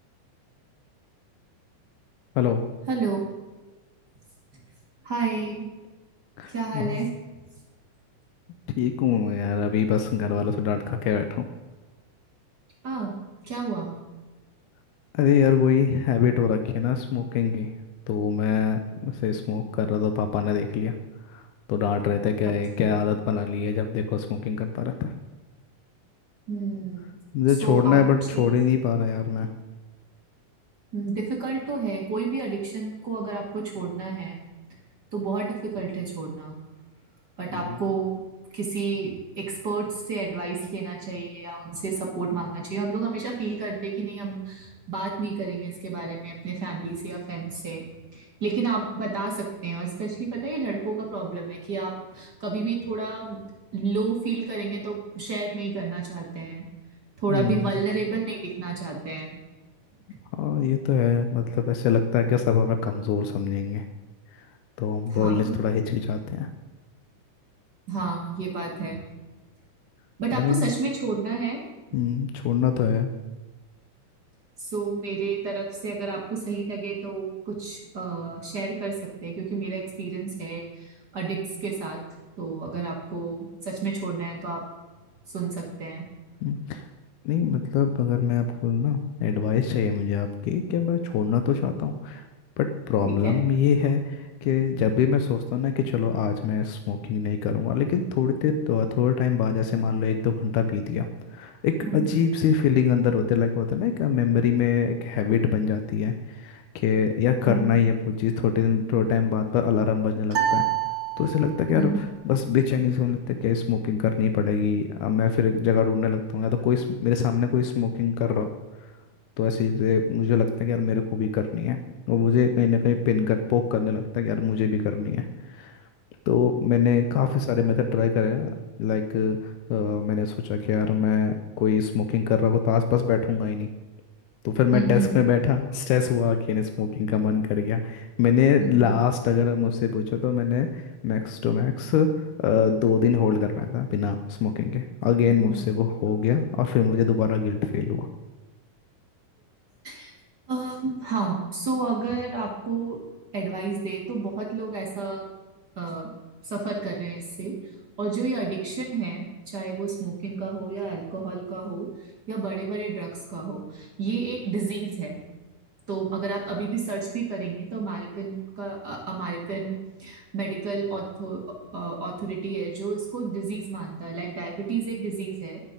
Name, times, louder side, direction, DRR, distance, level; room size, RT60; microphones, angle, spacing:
voice 1, 2.4-2.7 6.4-7.0 8.8-11.5 15.1-17.7 18.1-20.9 21.3-21.4 21.7-25.1 27.3-29.5 37.5-37.8 57.3-57.7 60.3-63.9 64.8-66.5 70.3-70.7 71.9-73.1 86.4-86.8 87.3-92.3 92.6-110.7 111.2-111.9 112.3-118.5 119.4-121.8 122.1-125.8 126.3-128.5 128.8-133.7 134.5-142.1 142.4-148.1, left 7 dB, 80° left, 7 dB, 2.1 m, -24 dB
voice 2, 2.9-3.2 5.0-5.7 6.5-7.1 12.8-13.1 13.4-13.9 19.5-19.9 22.4-23.0 26.5-27.0 27.6-28.0 28.3-28.4 30.9-34.4 35.1-36.6 37.4-38.2 38.5-47.8 48.1-53.4 53.7-56.7 57.2-59.3 60.1-60.2 65.1-65.6 67.9-69.0 70.2-71.6 71.9-72.0 74.6-78.9 79.2-82.0 82.4-84.6 85.3-86.0 93.0-93.4 101.8-102.2 107.4-107.8 111.7-111.9 134.7-135.1 138.6-138.9 145.3-145.7 149.8-150.1 150.5-153.0 153.3-155.3 155.8-156.1 156.4-157.5 158.0-165.2 165.9-175.6, right 4 dB, 40° right, -2 dB, 1.7 m, -30 dB
sound 1, 110.3-111.8, right 11 dB, 80° right, 3.3 m, -26 dB
11.0 x 8.8 x 5.3 m, 1.2 s
omnidirectional pair, 3.7 m